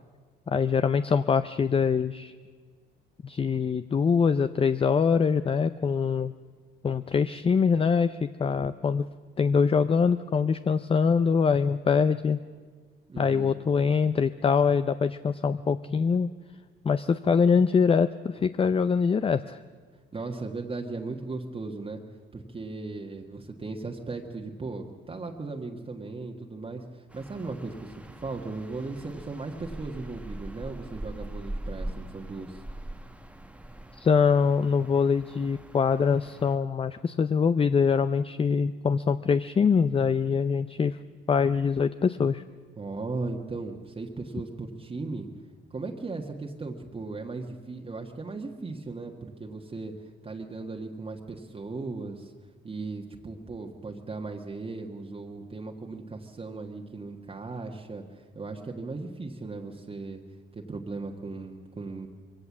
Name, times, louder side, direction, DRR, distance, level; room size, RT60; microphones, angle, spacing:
voice 1, 0.5-2.3 3.2-6.3 6.8-9.0 9.4-12.4 13.2-16.3 16.8-19.6 34.0-41.0 41.3-42.4, left 6 dB, 30° left, 12 dB, 0.5 m, -24 dB
voice 2, 13.1-13.5 20.1-22.0 22.3-32.6 42.8-45.3 45.7-49.9 50.2-52.3 52.6-60.2 60.5-62.1, right 3 dB, 30° right, 1 dB, 1.5 m, -37 dB
sound 1, 27.1-36.6, right 1 dB, 5° right, 1.0 m, -42 dB
21.5 x 17.0 x 7.3 m, 1.6 s
cardioid pair, 90°, 20 cm